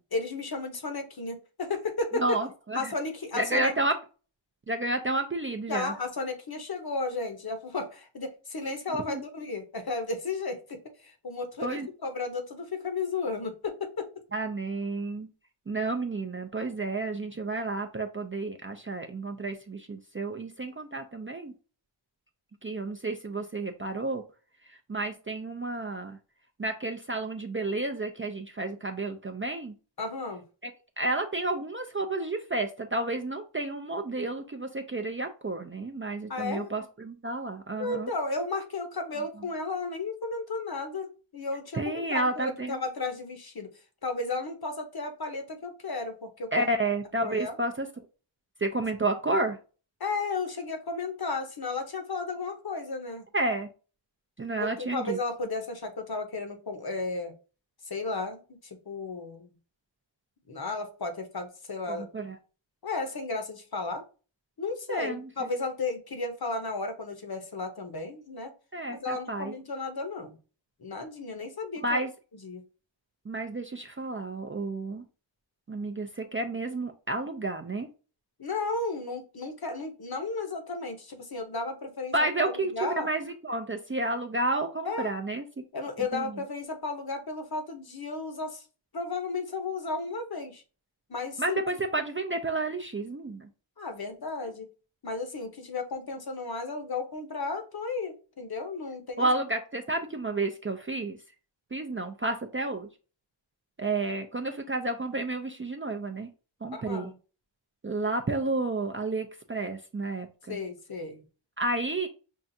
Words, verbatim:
Eles me chamam de Sonequinha. Nossa, A Sonic, a já ganhou até Sone... um, ap- já ganhou até um apelido já, já. a Sonequinha chegou, gente. Já foi. Silêncio que ela vai dormir. É desse jeito. O motorista Pois, e o cobrador tudo fica me zoando. ah, nem. Não, menina, pois é, a gente vai lá para poder achar, encontrar esse vestido seu. E sem contar também, que eu não sei se você reparou, mas tem uma. Naquele salão de beleza que a gente faz o cabelo também. Aham. É- Ela tem algumas roupas de festa, talvez não tenha um modelo que você queira ir a cor, né? Mas eu Ah, também eu é? posso perguntar lá. Aham. Então, eu marquei o cabelo com ela, ela nem me comentou nada. E eu tinha Tem, comentado ela com tá ela que estava tendo. atrás de vestido. Talvez ela não possa ter a paleta que eu quero, porque eu comentei É, com talvez ela. possa ser. Você comentou a cor? É, eu cheguei a comentar, senão ela tinha falado alguma coisa, né? É, senão Ou ela então tinha talvez ela dito. pudesse achar que eu tava querendo, com- é, sei lá, tipo. Ah, ela pode ter ficado, sei lá. Comprar. É, sem graça de falar. Não É, sei. não sei. Talvez ela te- queria falar na hora quando eu estivesse lá também, né? É, Mas ela não capaz. comentou nada, não. Nadinha, nem sabia que ela Mas, podia. mas deixa eu te falar, ô, amiga, você quer mesmo alugar, né? Não, não, não, quer- não, não exatamente. Tipo assim, eu dava preferência Vai ver para o que tiver alugar. mais em conta, se é alugar ou comprar, né? Se, Eu, não- eu dava entendi. preferência para alugar pelo fato de eu usar. Provavelmente só vou usar uma vez. Mas Mas se. depois você pode vender pela L X, menina. Ah, verdade. Mas assim, o que tiver compensando mais, alugar ou comprar, tô aí, entendeu? Não tem O essa. alugar, você sabe que uma vez que eu fiz, fiz não, faço até hoje. É, quando eu fui casar, eu comprei meu vestido de noiva, né? Comprei. Aham, Lá pelo AliExpress, na época. sei, sei. Aí.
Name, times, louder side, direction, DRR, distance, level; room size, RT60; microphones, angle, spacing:
voice 1, 0.1-2.4 2.7-3.7 5.7-14.1 30.0-30.4 36.3-36.7 37.8-43.7 44.0-46.7 47.2-47.5 50.0-53.3 54.6-57.3 57.9-58.6 58.9-59.5 60.5-62.1 62.8-64.0 64.6-68.5 68.9-70.4 70.8-72.0 72.4-72.6 78.4-82.1 82.7-83.1 84.8-85.1 85.7-88.6 88.9-90.6 91.1-91.6 93.8-94.7 95.0-99.3 106.7-107.1 110.5-111.2, left 3 dB, 50° left, 5 dB, 0.8 m, -34 dB
voice 2, 2.1-2.9 3.4-4.0 4.7-5.9 9.1-9.2 11.6-11.9 14.3-15.3 15.7-21.5 22.6-24.2 24.7-26.2 26.6-29.8 30.6-38.1 41.7-42.8 46.5-47.9 48.6-49.6 53.3-53.7 54.4-55.2 61.9-62.4 64.9-65.5 68.7-69.5 71.8-72.1 73.3-75.0 75.7-77.9 82.1-85.5 86.0-86.4 91.4-93.5 99.2-101.2 101.7-102.9 103.8-106.3 106.6-107.1 107.8-110.6 111.6-112.1, right 2 dB, 30° right, 4 dB, 0.4 m, -31 dB
5.5 x 2.3 x 2.6 m, 0.35 s
wide cardioid pair, 55°, 48 cm